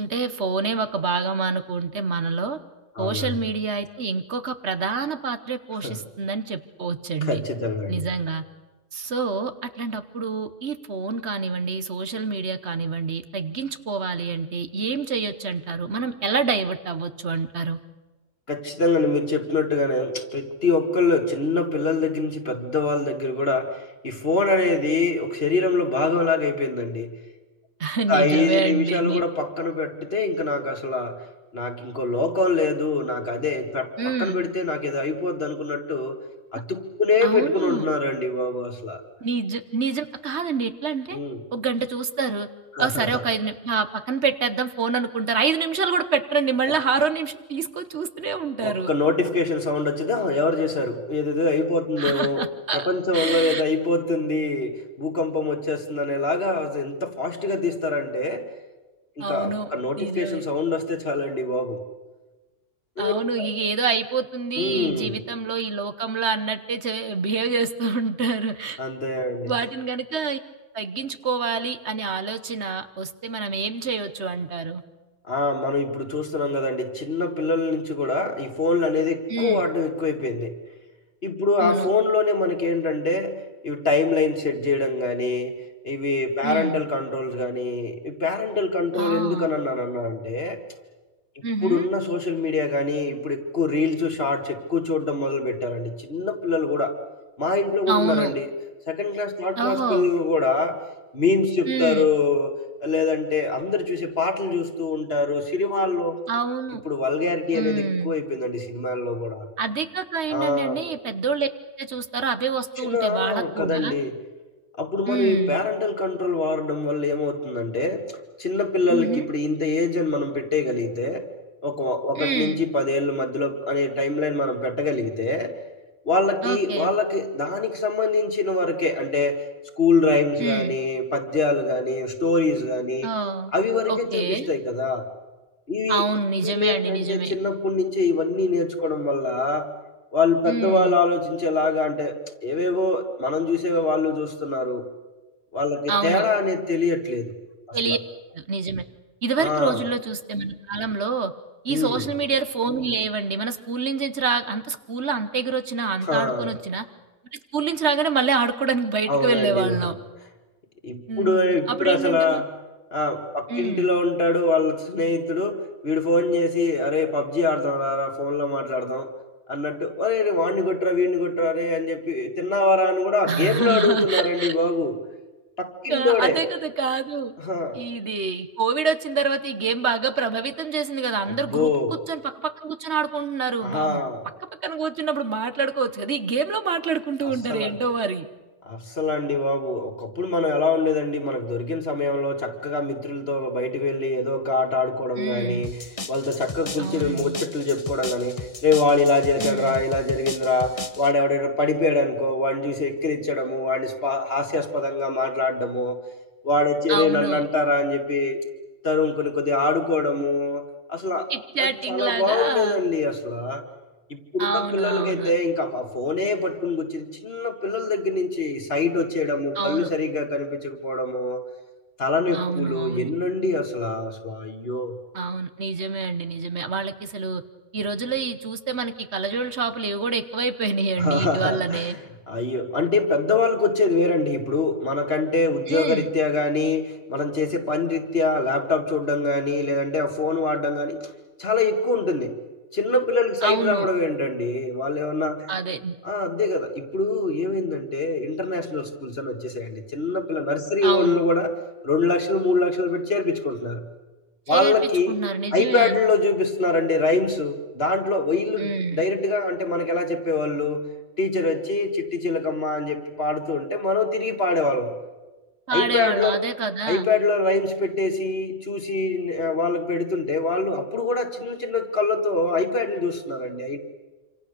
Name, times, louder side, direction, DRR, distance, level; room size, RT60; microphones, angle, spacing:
voice 1, 0.0-2.6 3.0-7.4 7.9-8.4 8.9-17.8 27.8-29.2 34.0-34.4 37.2-37.8 39.2-41.2 41.5-42.5 42.8-48.9 52.0-52.9 53.1-53.6 59.2-59.7 60.0-60.4 63.0-68.8 69.4-70.4 70.7-74.8 79.3-79.6 81.6-81.9 86.4-86.8 88.9-89.5 91.4-91.9 97.9-98.3 99.6-100.1 101.7-102.1 106.3-106.8 107.5-108.1 109.6-111.5 111.8-113.9 115.1-115.6 118.9-119.2 122.2-122.6 126.4-126.9 130.4-130.8 133.0-133.5 133.9-134.5 135.9-137.3 140.5-141.0 145.9-146.3 147.7-148.0 148.3-148.8 149.2-151.3 151.6-156.9 157.3-160.0 161.1-162.4 163.5-163.9 173.2-174.5 175.9-177.3 177.7-181.7 182.1-184.0 184.6-188.3 195.2-195.7 196.8-197.4 199.4-199.8 206.9-207.4 211.3-212.8 214.4-215.3 219.5-219.9 222.3-223.1 225.1-227.4 227.7-232.0 235.7-236.1 243.4-243.9 245.5-246.0 250.8-251.1 254.5-254.8 255.1-255.9 258.6-259.0 265.7-267.1, right 5 dB, 60° right, 11 dB, 1.3 m, -26 dB
voice 2, 3.0-3.3 5.8-6.0 7.2-8.0 18.5-27.2 28.1-31.2 31.5-36.2 36.5-39.0 41.1-41.4 42.8-43.2 48.6-52.4 52.7-58.5 59.2-61.8 63.0-63.5 64.6-65.2 68.8-69.5 75.3-80.6 81.2-90.6 91.6-96.9 97.4-98.5 98.9-100.8 101.1-106.2 106.8-109.5 110.3-110.8 112.8-114.2 114.8-121.2 121.6-125.6 126.1-129.4 129.8-133.1 133.5-135.1 135.7-136.1 136.4-139.7 140.1-144.9 145.5-147.3 147.7-148.0 149.4-149.8 151.7-152.1 156.0-156.5 159.1-159.9 160.8-162.5 162.9-169.1 169.5-175.0 175.6-176.4 177.4-177.8 181.5-182.0 183.6-184.2 187.2-187.7 188.6-195.8 196.1-206.0 206.4-208.4 208.8-210.6 210.9-211.3 211.6-213.6 214.3-221.4 222.0-225.0 231.0-232.0 232.3-241.1 241.4-242.4 242.7-245.5 246.0-251.5 251.8-253.9 254.5-255.1 255.5-260.8 261.2-264.9 265.7-266.4 266.9-273.8, left 3 dB, 50° left, 5 dB, 2.2 m, -24 dB
sound 1, 195.6-201.1, left 4 dB, 30° left, 1.0 m, -35 dB
26.5 x 26.5 x 6.8 m, 1.2 s
omnidirectional pair, 1.3 m